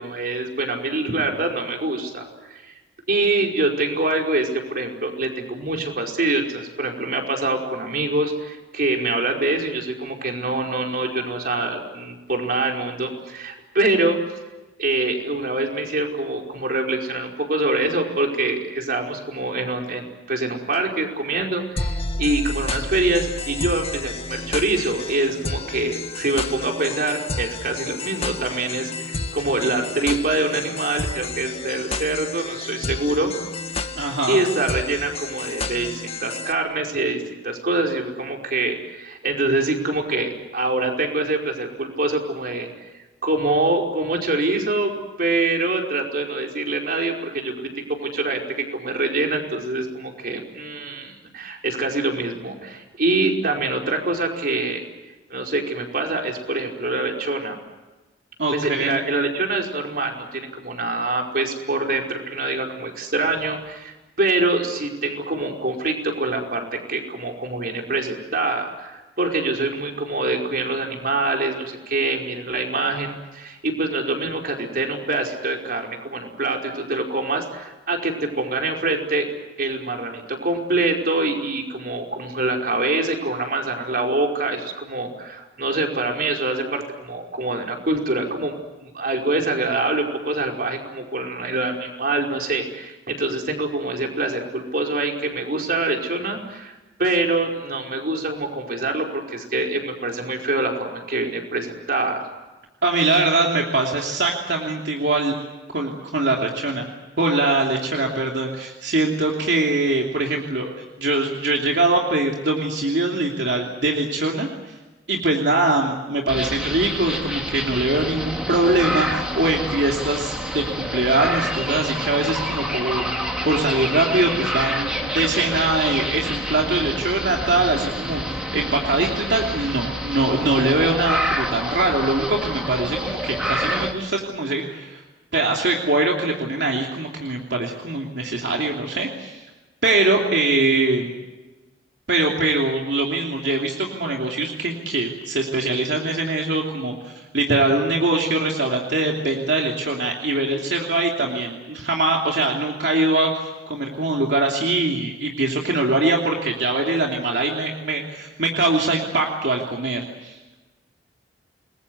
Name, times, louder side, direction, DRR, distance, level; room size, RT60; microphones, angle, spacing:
voice 1, 0.0-2.7 3.1-14.2 14.8-33.3 34.3-42.7 43.2-44.9 45.2-54.8 55.3-57.6 58.5-79.3 79.6-88.5 88.9-102.2, right 2 dB, 60° right, 1 dB, 5.1 m, -25 dB
sound 1, 21.8-36.5, left 3 dB, 35° left, 1.5 m, -31 dB
voice 2, 34.0-34.4 58.4-58.9 102.8-105.3 105.7-106.8 107.2-114.5 115.1-123.1 123.4-135.0 135.3-139.4 139.8-141.2 142.1-160.4, right 2 dB, 80° right, 0 dB, 3.0 m, -22 dB
jungle ambience, 116.3-133.9, equal, 5° right, 3.0 m, -28 dB
29.0 x 21.5 x 8.1 m, 1.1 s
head